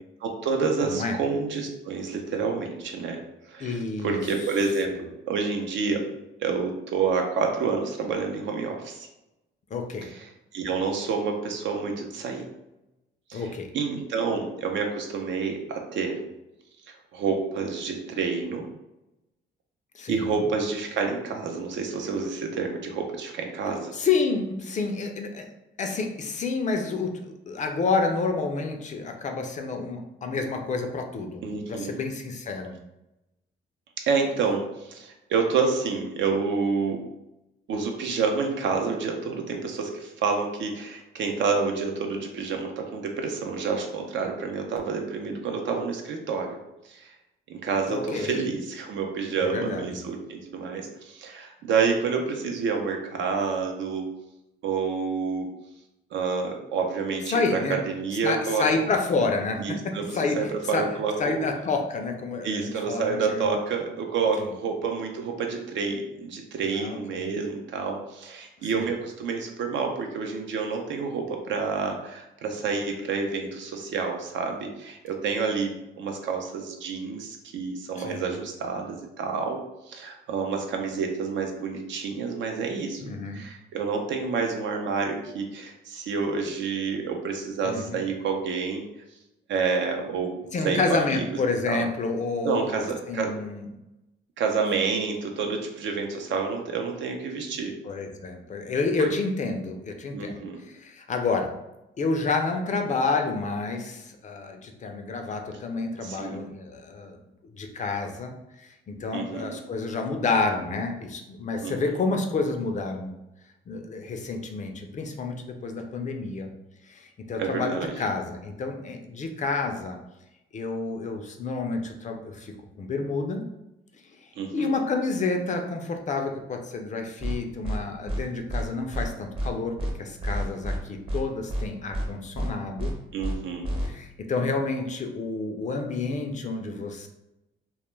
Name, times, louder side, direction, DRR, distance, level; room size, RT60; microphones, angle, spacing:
voice 1, 0.2-3.2 3.5-6.1 6.4-9.1 10.0-10.2 10.5-12.5 13.3-13.5 13.7-16.2 17.1-18.7 20.1-23.9 31.4-31.9 34.1-37.0 37.7-46.6 46.8-47.2 47.5-54.1 54.6-55.5 56.1-58.9 59.6-61.4 62.4-88.8 89.5-90.4 90.6-91.4 91.7-91.9 92.4-93.3 94.4-97.7 99.0-99.1 100.1-100.6 106.0-106.4 109.1-109.5 111.6-112.0 117.4-118.0 124.4-124.7 133.1-133.7, right 5 dB, 70° right, 3 dB, 0.5 m, -28 dB
voice 2, 3.6-4.2 9.7-10.1 13.3-13.7 19.9-20.4 23.9-25.5 25.8-32.8 47.9-48.5 49.4-50.1 57.3-57.8 58.2-60.8 61.2-63.5 64.4-64.5 66.7-67.3 68.7-68.9 78.0-78.3 83.0-83.4 87.7-88.0 90.5-93.7 97.8-101.5 102.0-107.2 107.5-113.1 113.7-116.5 116.9-120.0 120.5-123.4 124.5-129.7 130.0-132.9 133.8-137.1, left 3 dB, 40° left, 4 dB, 0.4 m, -29 dB
sound 1, 127.2-127.3 127.6-127.8 128.1-128.2 128.5-128.6 128.9-129.1 129.3-129.5 129.8-129.9 130.2-130.8 131.1-131.2 131.5-131.6 131.9-132.1 132.3-132.5 132.8-132.9 133.2-133.3 133.6-133.9, equal, 25° right, 0.7 m, -28 dB
2.2 x 2.1 x 3.1 m, 0.91 s
cardioid pair, 90°, 20 cm